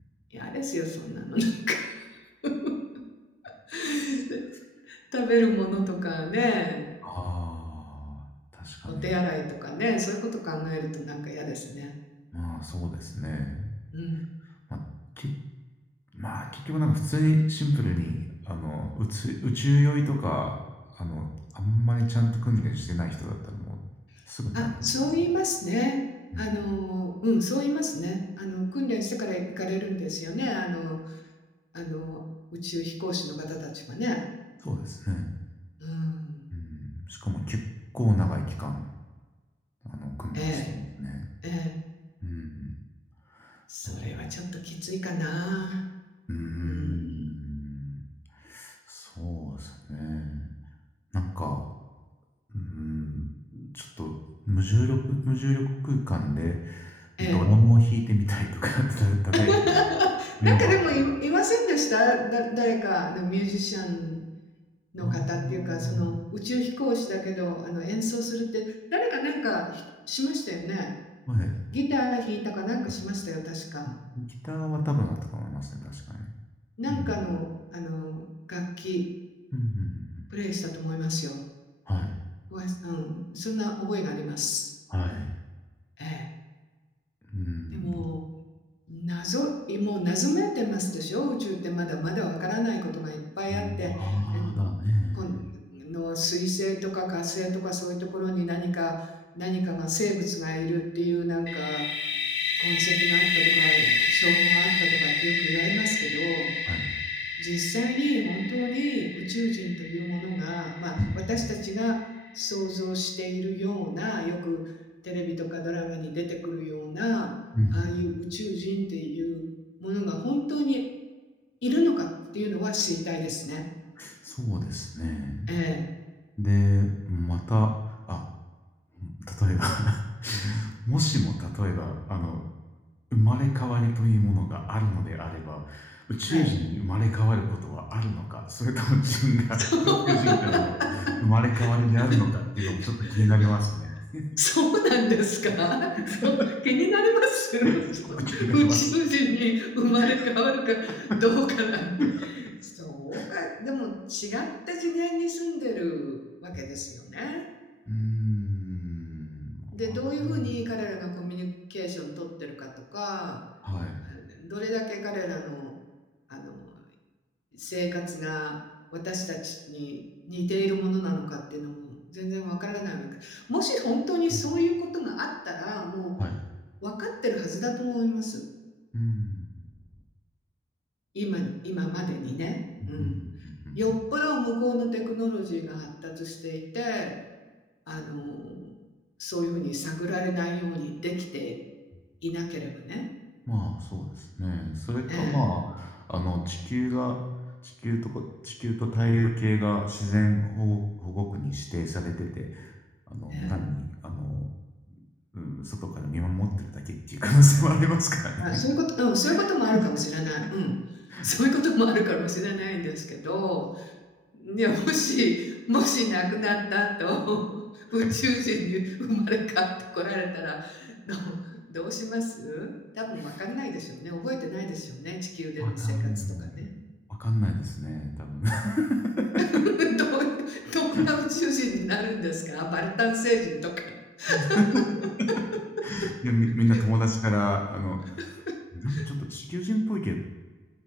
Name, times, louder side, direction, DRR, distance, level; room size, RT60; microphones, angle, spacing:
voice 1, 0.3-2.0 2.4-3.0 3.7-4.5 4.9-6.9 8.9-12.0 13.9-14.2 24.5-26.1 26.4-31.2 31.7-32.2 32.5-34.3 35.8-36.4 40.3-40.8 41.4-41.8 43.7-45.8 46.6-47.3 57.2-57.5 59.3-64.2 64.9-71.0 71.7-73.9 76.8-79.1 80.3-81.4 82.5-84.7 86.0-86.3 87.7-88.2 88.9-94.7 94.9-101.9 102.6-106.5 107.4-111.0 111.3-112.0 112.3-114.7 115.0-117.3 117.7-119.5 119.8-120.9 121.6-123.7 125.5-125.9 136.3-136.5 139.6-141.2 141.6-141.7 142.0-142.2 142.6-143.5 144.4-147.7 148.2-151.9 152.7-157.4 159.7-163.4 164.0-165.7 166.3-166.7 167.5-168.6 168.9-176.1 176.8-178.5 181.1-183.2 183.7-187.2 187.9-188.7 189.2-191.6 192.2-193.1 195.1-195.5 203.3-203.6 208.4-210.8 211.2-213.9 214.3-226.1 226.4-226.8 229.5-233.9 234.2-234.8 235.3-235.4 236.0-236.1 236.7-236.8 238.2-238.6 238.9-239.0, left 1 dB, 90° left, 3 dB, 0.8 m, -28 dB
voice 2, 3.7-4.2 7.0-8.3 8.5-9.1 12.3-13.7 14.7-14.8 15.2-15.3 16.1-18.2 18.4-20.6 20.9-21.2 21.5-23.8 24.3-25.1 26.3-26.6 34.6-35.4 36.5-37.6 37.9-38.8 39.8-40.7 41.0-41.3 42.2-42.7 43.3-44.1 46.3-50.5 51.1-51.7 52.5-53.2 53.5-54.1 54.5-59.7 60.4-61.0 65.0-66.1 71.3-71.5 73.9-76.2 76.9-77.2 79.5-80.3 81.9-82.2 84.9-85.3 87.3-88.0 93.5-95.3 106.7-106.9 111.0-111.5 117.5-118.0 124.0-125.5 126.4-128.2 129.0-132.4 133.1-144.2 146.4-146.5 147.6-147.8 148.2-148.8 150.0-150.1 152.0-152.1 153.1-153.3 157.9-159.6 159.8-160.6 163.6-164.0 174.3-174.4 176.2-176.4 178.9-179.6 182.8-183.8 193.5-197.2 197.6-202.8 203.1-204.5 205.3-208.6 209.3-209.8 211.1-211.3 221.2-221.3 223.2-223.4 225.6-226.6 227.2-229.3 230.9-231.1 234.3-234.8 235.8-238.4 238.7-240.2, left 1 dB, 15° left, 2 dB, 0.5 m, -27 dB
sound 1, 101.5-111.2, left 5 dB, 65° left, 0.6 m, -26 dB
7.6 x 3.8 x 3.4 m, 1.3 s
head